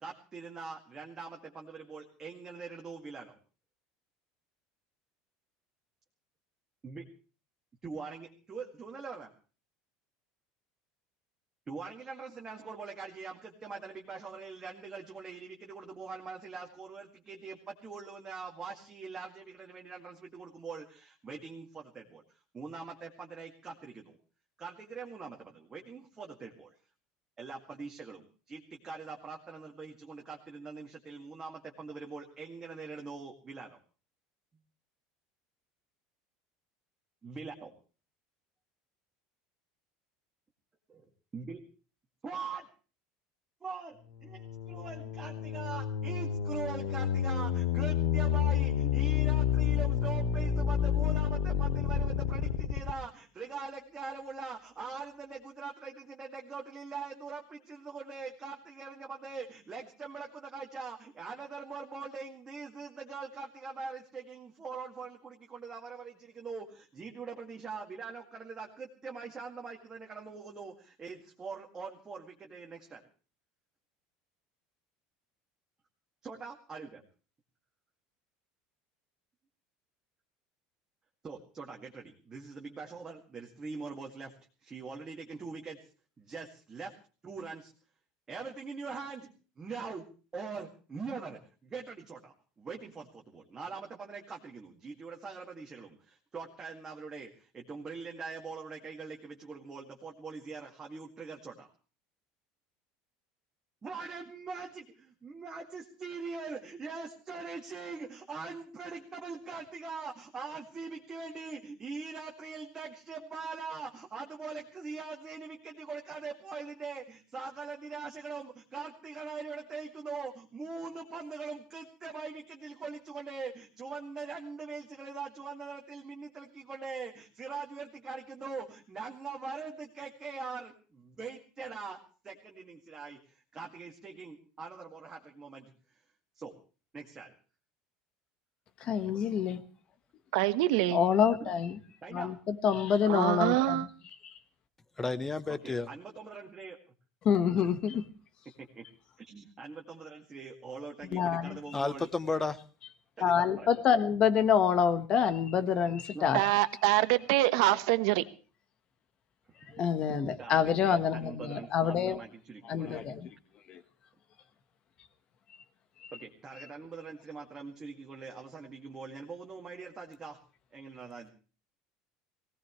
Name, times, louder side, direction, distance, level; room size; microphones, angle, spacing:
voice 1, 0.0-3.4 6.8-7.0 7.8-9.3 11.7-22.2 22.5-24.2 24.6-26.7 27.4-33.8 37.2-37.7 40.9-41.0 41.3-41.6 42.2-42.7 43.6-73.0 76.2-77.0 81.2-84.3 84.6-85.8 86.2-86.9 87.2-87.7 88.3-89.3 89.6-90.0 90.3-101.7 103.8-132.0 132.2-135.7 136.4-136.5 136.9-137.3 141.4-141.5 142.0-142.3 143.4-143.7 145.5-146.8 147.5-147.6 148.6-148.8 149.2-152.1 153.2-153.7 156.1-156.4 159.6-159.8 160.4-163.1 166.1-170.4 170.7-171.3, right 4 dB, 15° right, 2.2 m, -43 dB
sound 1, 44.1-52.9, left 9 dB, 85° left, 2.5 m, -30 dB
voice 2, 138.8-139.6 140.9-141.8 142.1-143.9 144.2-144.3 147.2-148.1 151.1-151.6 153.2-156.5 159.7-162.2 162.6-163.3 163.7-163.8 166.0-166.1, left 7 dB, 35° left, 1.4 m, -27 dB
voice 3, 140.3-141.0 143.1-143.9 156.3-158.2, right 17 dB, 80° right, 1.2 m, -25 dB
voice 4, 145.0-145.9 151.7-152.6, left 3 dB, 10° left, 1.0 m, -31 dB
22.0 x 18.0 x 3.2 m
cardioid pair, 170°, 3 cm